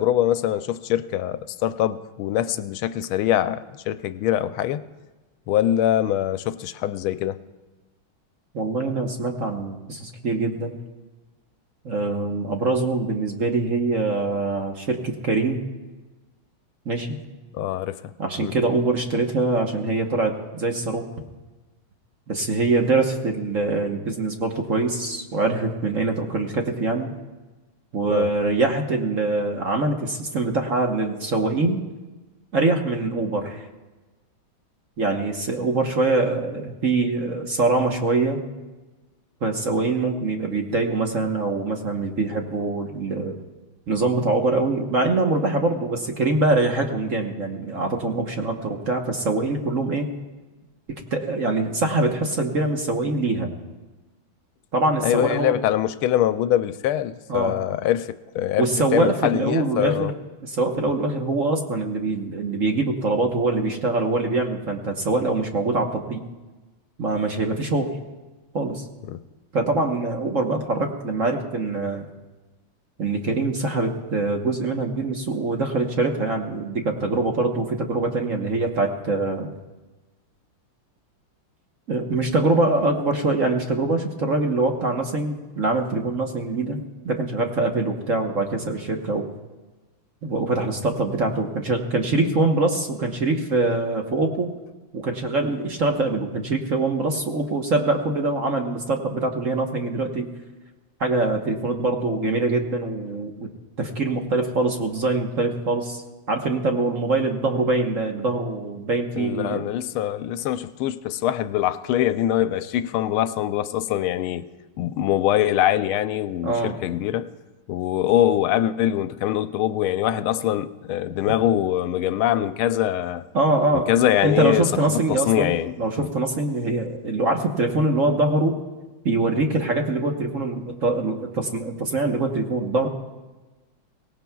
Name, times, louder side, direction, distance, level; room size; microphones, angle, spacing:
voice 1, 0.0-4.8 5.5-7.4 17.5-18.0 18.4-18.5 28.1-28.3 55.0-60.1 69.1-69.2 109.2-114.4 114.8-117.3 117.7-123.2 123.7-126.1, left 12 dB, 90° left, 1.5 m, -23 dB
voice 2, 8.5-10.7 11.8-15.6 16.8-17.2 18.2-21.1 22.3-27.1 27.9-31.8 32.5-33.7 35.0-38.4 39.4-43.3 43.9-50.1 51.1-53.5 54.7-55.6 57.3-57.6 58.6-60.1 60.4-66.2 67.0-68.0 68.5-68.8 69.5-72.0 73.0-79.5 81.9-86.8 87.0-89.3 90.2-94.5 94.9-100.3 101.0-103.5 103.8-106.0 106.3-109.6 116.4-116.8 123.3-123.9 124.2-128.6 129.0-132.9, right 2 dB, 45° right, 1.3 m, -24 dB
23.5 x 18.5 x 2.3 m
omnidirectional pair, 2.3 m